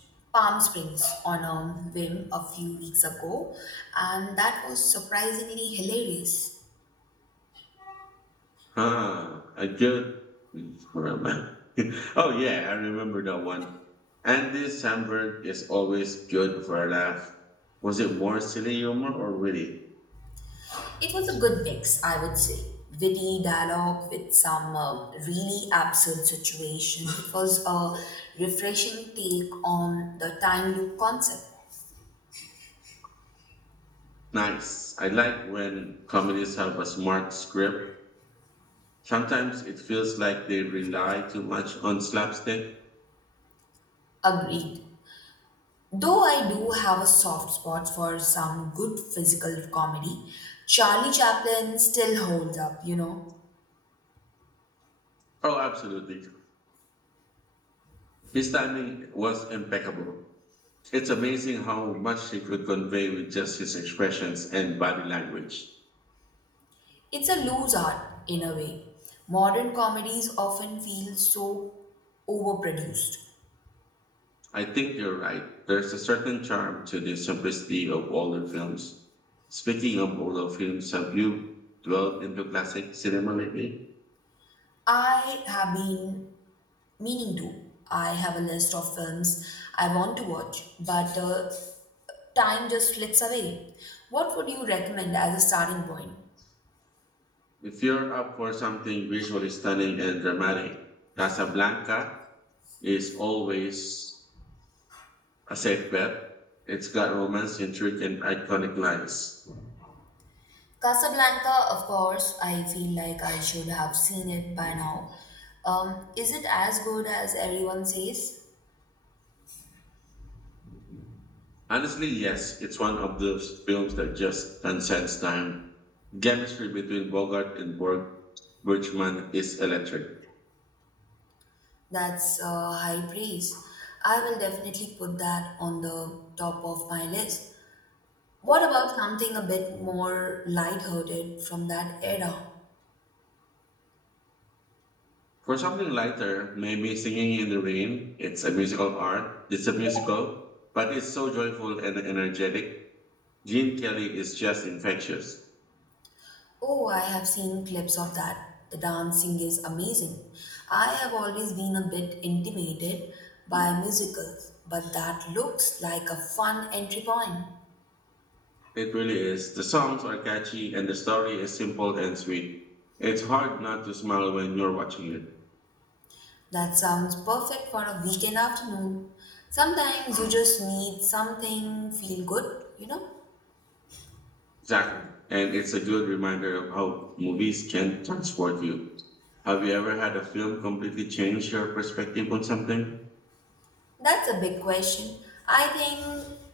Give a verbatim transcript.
Palm Springs on a whim a few weeks ago, and that was surprisingly hilarious. Ah, I just oh yeah, I remember that one. Andy Samberg is always good for a laugh. Was it more silly humor or witty? It was a good mix, I would say. Witty dialogue with some um, really absurd situation. It was a refreshing take on the time loop concept. Nice. I like when comedies have a smart script. Sometimes it feels like they rely too much on slapstick. Agreed. Though I do have a soft spot for some good physical comedy, Charlie Chaplin still holds up, you know. Oh, absolutely. His timing was impeccable. It's amazing how much he could convey with just his expressions and body language. It's a loose art in a way. Modern comedies often feel so overproduced. I think you're right. There's a certain charm to the simplicity of older films. Speaking of older films, have you dwelled into classic cinema lately? I have been meaning to. I have a list of films I want to watch, but uh, time just slips away. What would you recommend as a starting point? If you're up for something visually stunning and dramatic, Casablanca is always a safe bet. It's got romance, intrigue, and iconic lines. Casablanca, of course, I feel like I should have seen it by now. Um, is it as good as everyone says? Honestly, yes, it's one of those films that just transcends time. Chemistry between Bogart and Borg Birchman is electric. That's uh, high praise. I will definitely put that on the top of my list. What about something a bit more lighthearted from that era? For something lighter, maybe Singing in the Rain, it's a musical art. It's a musical, but it's so joyful and energetic. Gene Kelly is just infectious. Oh, I have seen clips of that. The dancing is amazing. I have always been a bit intimidated by musicals, but that looks like a fun entry point. It really is. The songs are catchy and the story is simple and sweet. It's hard not to smile when you're watching it. That sounds perfect for a weekend afternoon. Sometimes you just need something feel good, you know? Exactly. And it's a good reminder of how movies can transport you. Have you ever had a film completely change your perspective on something? That's a big question. I think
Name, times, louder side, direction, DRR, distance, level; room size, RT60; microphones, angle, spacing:
voice 1, 0.3-6.5 7.8-8.0 20.4-31.4 32.3-32.9 44.2-45.3 45.9-53.2 67.1-68.8 69.3-71.7 72.3-73.1 84.9-86.3 87.0-87.6 87.9-91.6 92.3-96.2 104.9-105.1 109.5-109.9 110.8-118.3 120.6-121.2 122.3-122.4 131.9-137.4 138.4-142.4 149.8-150.0 156.2-158.4 158.7-164.4 164.7-167.5 176.2-183.1 183.9-184.0 194.0-196.3, left 3 dB, 25° left, 0 dB, 1.7 m, -27 dB
voice 2, 8.7-10.1 10.5-11.4 11.8-13.7 14.2-17.2 17.8-19.7 34.3-37.8 39.0-42.6 55.4-56.3 58.3-60.2 60.9-65.6 74.5-75.4 75.7-78.9 79.5-81.4 81.8-83.7 97.6-100.7 101.2-102.1 102.8-104.1 105.5-106.2 106.7-109.3 121.7-125.6 126.1-128.0 128.6-130.1 145.5-150.3 150.7-152.7 153.4-155.3 163.5-163.6 168.7-172.5 173.0-175.2 184.7-188.8 189.4-193.0, left 1 dB, 5° left, -4 dB, 1.4 m, -28 dB
28.0 x 12.0 x 2.3 m, 0.84 s
head